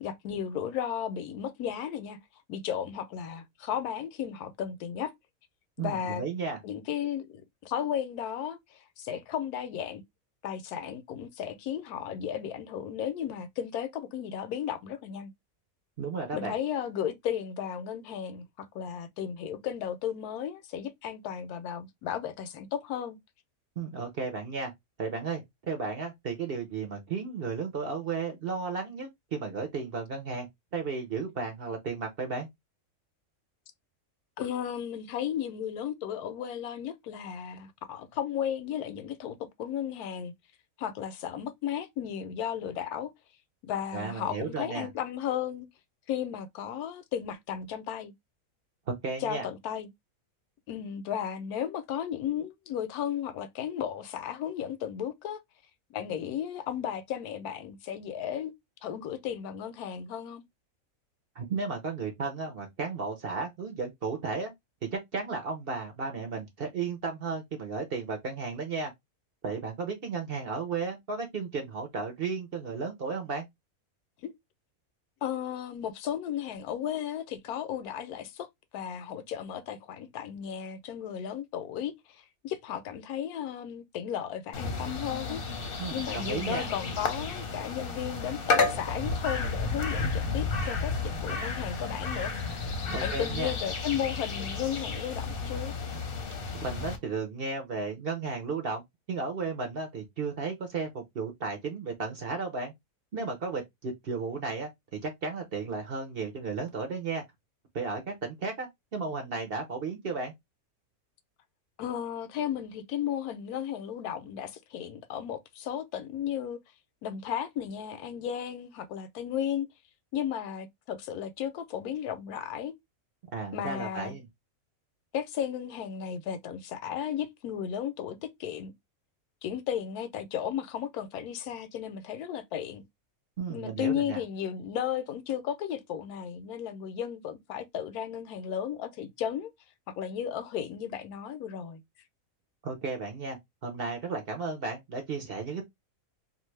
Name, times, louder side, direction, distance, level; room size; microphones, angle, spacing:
voice 1, 0.0-2.2 2.5-5.1 5.8-6.2 6.6-10.0 10.4-15.3 16.3-23.2 34.4-40.3 40.8-43.1 43.6-45.7 46.1-48.1 49.2-49.9 50.7-55.4 55.9-58.5 58.8-60.4 74.2-74.3 75.2-78.5 78.7-85.4 85.9-92.3 93.0-95.7 111.8-116.6 117.0-119.7 120.1-122.7 123.5-124.2 125.1-128.7 129.4-132.8 133.5-139.5 140.0-141.8, left 9 dB, 85° left, 1.1 m, -34 dB
voice 2, 5.8-6.6 16.0-16.6 23.8-24.7 25.0-30.5 30.7-32.5 43.9-44.9 48.9-49.5 61.4-64.5 64.9-68.9 69.4-73.5 85.8-86.7 92.9-93.5 96.6-98.8 99.1-102.7 103.1-107.2 107.7-110.3 123.3-124.3 133.4-134.2 142.6-143.4 143.6-145.7, right 4 dB, 50° right, 0.8 m, -34 dB
sound 1, 84.5-97.0, left 4 dB, 50° left, 0.7 m, -32 dB
2.6 x 2.4 x 3.1 m
omnidirectional pair, 1.5 m